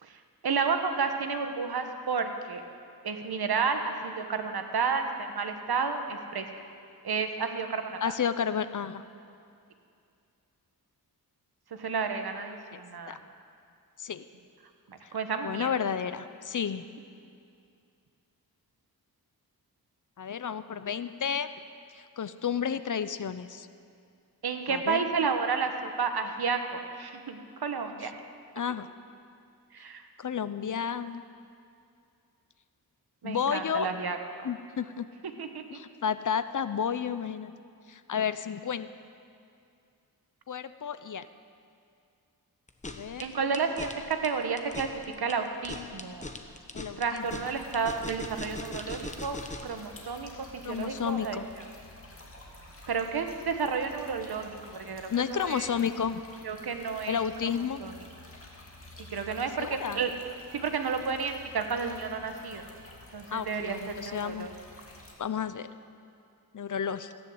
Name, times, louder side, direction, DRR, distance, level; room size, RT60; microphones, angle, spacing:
voice 1, 0.0-2.6 3.0-6.5 7.0-8.1 11.8-13.2 14.9-15.7 24.4-28.1 29.7-30.0 33.2-34.5 35.4-35.6 43.2-44.9 45.2-46.2 47.0-49.4 49.6-51.4 52.9-55.7 56.4-57.2 57.4-57.9 59.1-60.1 60.5-62.7 63.1-64.5, right 5 dB, 75° right, 6 dB, 1.3 m, -31 dB
voice 2, 8.0-9.0 12.7-12.8 13.1-13.2 14.0-14.3 15.0-15.2 15.4-16.9 20.2-21.5 21.9-23.7 24.7-25.1 28.6-28.9 30.2-31.2 33.2-33.9 34.4-35.1 35.7-37.5 37.9-38.9 40.5-41.3 42.9-43.3 46.7-47.5 50.6-51.5 55.1-56.2 57.1-57.8 59.6-60.0 63.3-64.5 65.2-65.7 66.5-67.1, left 7 dB, 55° left, 13 dB, 0.6 m, -31 dB
sound 1, 42.7-49.8, left 2 dB, 20° left, 1.0 m, -40 dB
sound 2, 47.2-65.1, left 1 dB, 35° left, 2.3 m, -50 dB
15.0 x 10.5 x 7.9 m, 2.4 s
wide cardioid pair, 100°, 38 cm